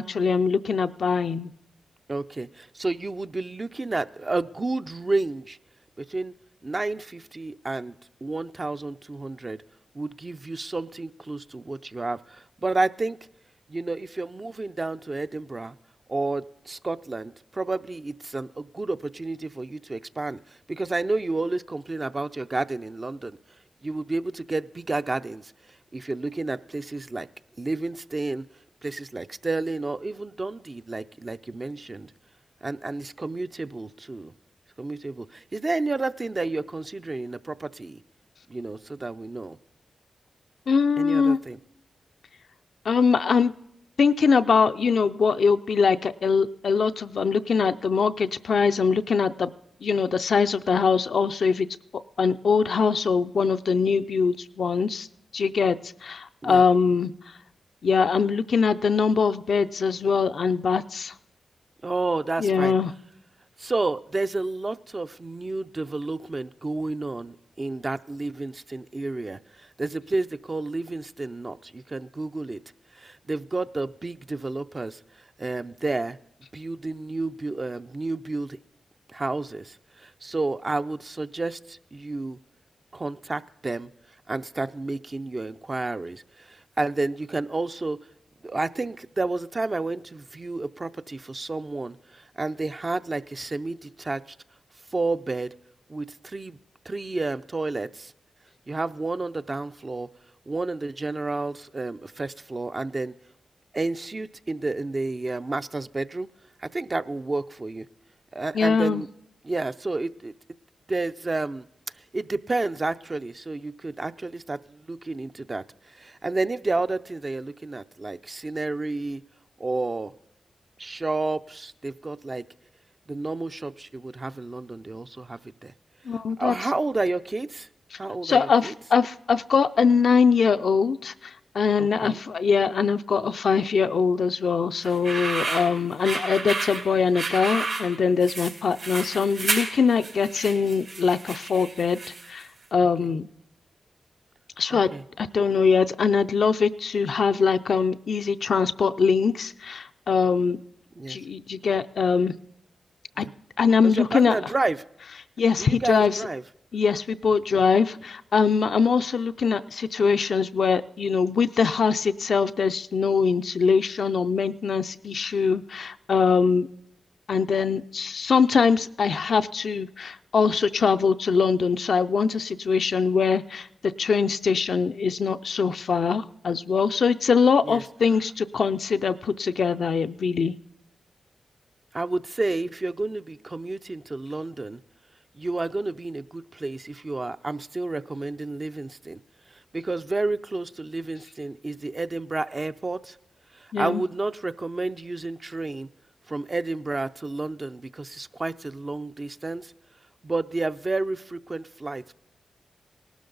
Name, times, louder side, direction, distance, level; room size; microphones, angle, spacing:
voice 1, 0.0-1.5 40.7-41.4 42.9-43.5 44.0-49.5 49.8-51.7 52.2-55.1 55.3-57.1 57.8-61.1 62.4-62.9 108.5-109.0 126.1-126.6 128.2-142.0 142.3-143.3 144.6-144.9 145.2-150.6 151.1-152.3 153.2-153.3 153.6-154.4 155.4-156.2 156.7-166.7 167.3-173.7 174.0-180.5 193.7-194.0, left 5 dB, 75° left, 0.4 m, -22 dB
voice 2, 2.1-5.6 6.0-6.3 6.6-7.9 8.2-9.6 9.9-13.2 13.7-15.7 16.1-23.4 23.8-27.3 27.6-28.5 28.8-32.1 32.6-34.3 34.8-38.0 38.5-39.6 41.0-41.6 56.4-56.6 61.8-62.7 63.6-72.6 72.9-76.2 76.5-78.6 79.1-82.4 82.9-83.9 84.3-88.0 88.4-94.4 94.9-95.5 95.9-96.6 96.9-98.1 98.7-100.1 100.5-103.1 103.7-106.3 106.6-107.9 108.3-109.1 109.4-110.3 110.9-111.6 112.0-119.2 119.6-120.1 120.8-122.4 123.1-125.7 126.4-127.7 128.0-128.7 131.8-132.2 144.7-145.0 151.0-151.2 153.2-153.3 153.8-154.8 155.6-156.4 157.5-157.6 177.6-177.8 181.9-184.8 185.3-189.2 189.5-193.2 193.5-195.9 196.3-199.7 200.2-202.1, right 3 dB, 40° right, 0.5 m, -30 dB
sound 1, 134.8-142.4, right 3 dB, 70° right, 4.0 m, -31 dB
18.0 x 12.5 x 3.9 m
cardioid pair, 45°, 0 cm